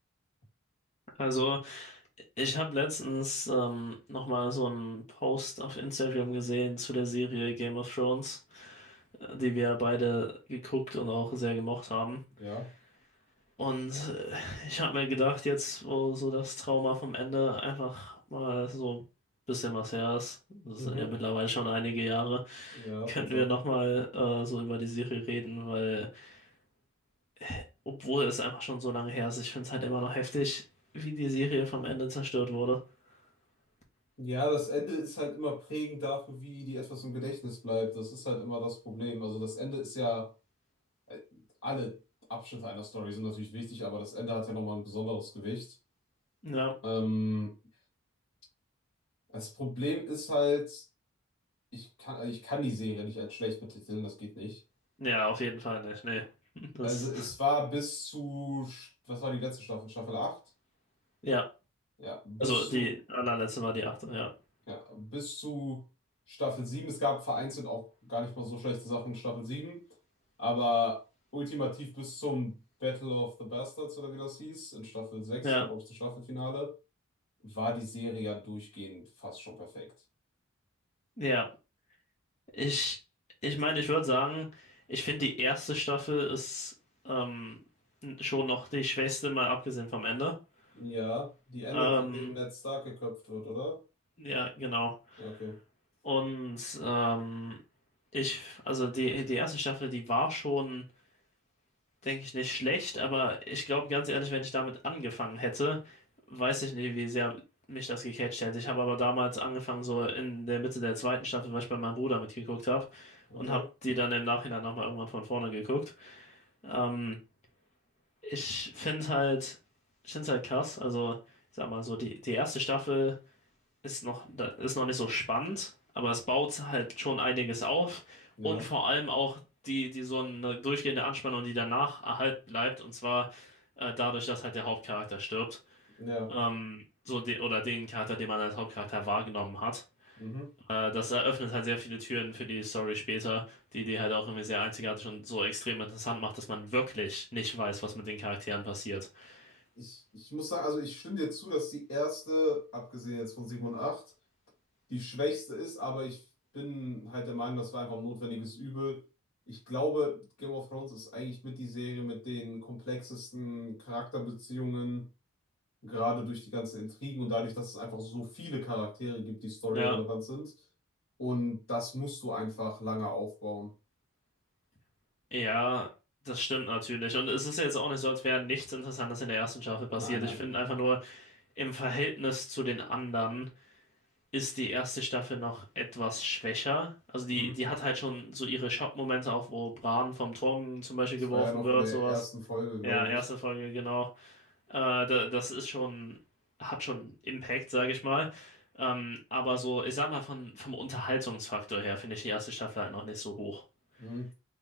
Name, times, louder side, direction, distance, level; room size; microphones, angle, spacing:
voice 1, 1.2-2.0 2.4-9.0 9.3-12.2 13.6-19.0 19.5-26.5 27.4-30.6 30.9-32.8 46.4-46.7 55.0-56.3 56.5-57.3 61.2-61.4 62.4-64.3 75.4-75.6 81.2-81.5 82.5-83.0 83.4-86.7 87.0-87.6 88.0-90.3 91.7-92.3 94.2-95.4 96.0-97.6 98.1-100.8 102.0-106.0 106.3-107.4 107.7-117.2 118.2-119.6 120.0-121.2 121.6-123.2 123.8-129.4 129.6-135.6 136.3-140.2 140.7-149.5 169.7-170.0 175.3-175.9 176.2-183.5 184.3-192.2 192.8-194.4 194.7-196.2 196.6-203.6, equal, 35° left, 1.1 m, -32 dB
voice 2, 20.8-21.1 22.7-23.6 34.2-40.3 41.1-42.0 42.3-45.8 46.8-47.5 49.3-50.8 51.7-54.6 56.8-60.4 62.0-62.9 64.7-65.8 66.3-69.8 70.4-71.0 71.3-76.8 77.4-79.9 90.8-93.8 95.2-95.6 113.3-113.6 128.4-128.6 136.0-136.3 140.2-140.5 149.8-154.0 154.9-156.2 156.5-159.0 159.5-165.1 165.8-170.5 171.2-173.7 179.9-180.4 187.4-187.5 191.3-193.2 204.0-204.3, left 2 dB, 85° left, 2.0 m, -35 dB
3.8 x 3.3 x 3.1 m
head